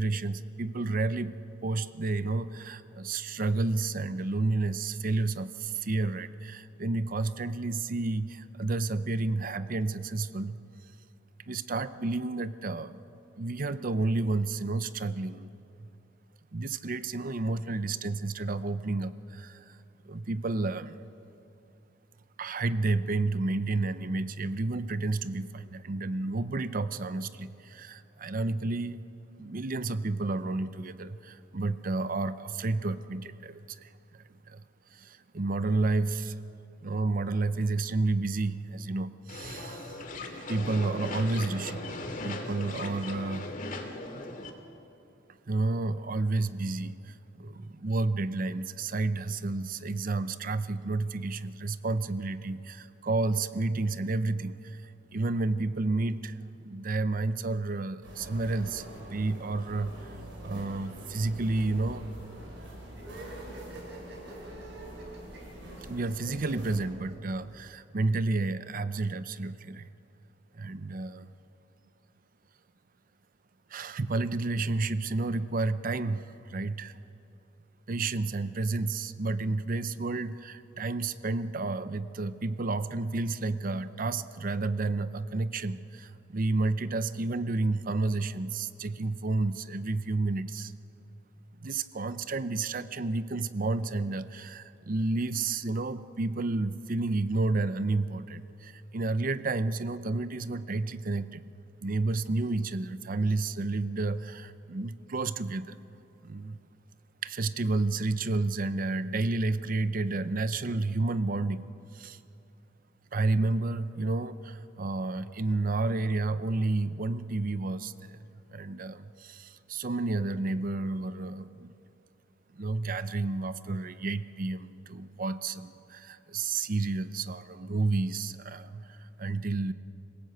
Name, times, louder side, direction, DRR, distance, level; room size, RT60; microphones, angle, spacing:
voice 1, 0.0-1.4 1.6-10.6 11.5-13.0 13.4-15.5 15.8-15.9 16.5-19.8 20.1-21.0 22.4-29.0 29.4-34.6 34.9-36.4 36.8-40.0 40.5-41.9 42.2-43.5 45.5-56.4 56.6-60.1 60.4-62.1 65.9-69.9 70.5-71.3 73.7-76.9 77.9-90.7 91.6-101.4 101.8-105.8 106.2-106.6 107.2-111.6 111.9-112.2 113.1-118.2 118.5-121.7 122.5-129.7, right 3 dB, 50° right, 14 dB, 0.6 m, -31 dB
sound 1, 39.3-44.5, left 2 dB, 45° left, 2.2 m, -38 dB
sound 2, 58.0-66.8, right 1 dB, 80° right, 7.1 m, -45 dB
sound 3, 62.9-67.6, right 2 dB, 65° right, 4.9 m, -47 dB
26.5 x 17.5 x 8.0 m, 2.7 s
head